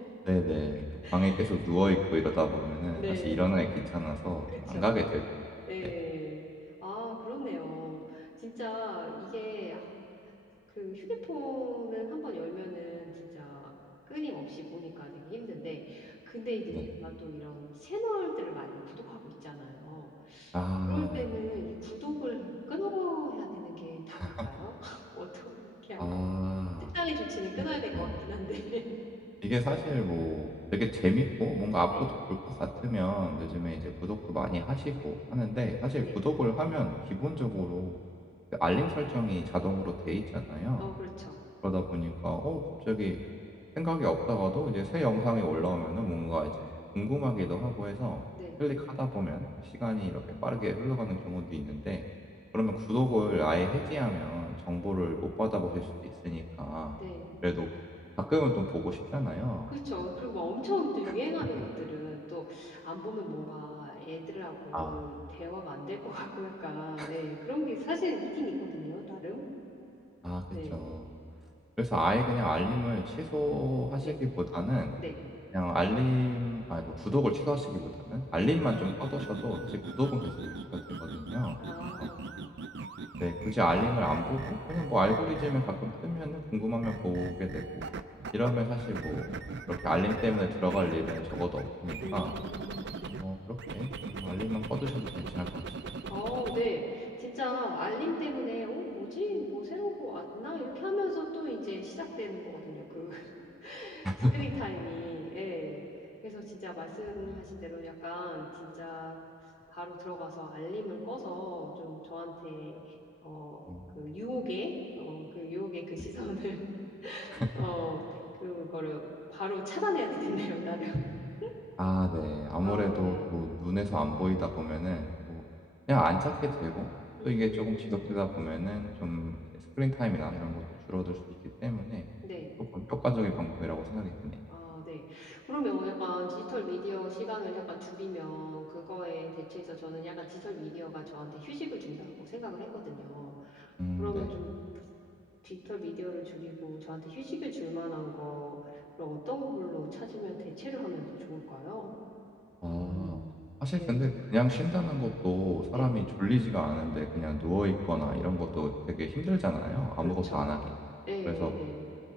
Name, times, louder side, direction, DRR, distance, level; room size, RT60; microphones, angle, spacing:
voice 1, 0.3-0.8 1.1-5.2 5.8-5.9 16.7-16.9 20.5-21.2 24.1-24.5 26.0-26.9 27.9-28.1 29.4-38.0 38.6-40.9 41.6-43.2 43.8-48.2 48.6-52.0 52.5-57.0 57.4-57.7 58.2-59.7 64.7-65.1 67.0-67.1 70.2-70.4 70.7-71.2 71.8-75.0 75.5-80.6 81.0-81.6 82.0-82.1 83.2-87.8 88.3-89.3 89.7-92.3 93.2-95.6 104.0-104.3 107.2-107.4 113.7-114.0 117.3-117.5 121.8-125.4 125.9-126.9 127.2-129.4 129.8-130.6 130.9-131.2 131.6-132.1 132.7-134.4 143.8-144.4 152.6-153.2 153.6-160.6 161.3-161.5, equal, ahead, -1 dB, 0.9 m, -31 dB
voice 2, 1.0-1.5 2.9-3.4 4.5-5.0 5.7-6.5 6.8-10.1 10.8-13.8 14.1-16.7 17.0-20.5 20.8-26.1 26.8-29.0 31.9-32.0 36.0-36.1 40.8-41.4 48.4-48.6 57.0-57.3 59.7-69.4 70.5-70.9 74.0-74.2 75.0-75.2 78.4-78.5 81.6-82.5 92.0-93.2 96.1-104.1 104.3-105.8 106.2-109.2 109.7-112.8 113.2-116.7 117.0-121.0 121.4-121.5 122.6-123.3 127.2-128.1 132.2-132.5 134.5-143.7 144.0-144.5 145.4-151.9 152.7-153.4 153.8-154.1 155.7-155.9 160.0-160.5 161.1-161.8, left 1 dB, 35° left, -3 dB, 3.7 m, -38 dB
sound 1, 78.6-85.8 86.8-88.5 88.8-93.2 93.6-96.7, right 4 dB, 55° right, 0.5 m, -41 dB
27.0 x 23.5 x 4.3 m, 2.7 s
head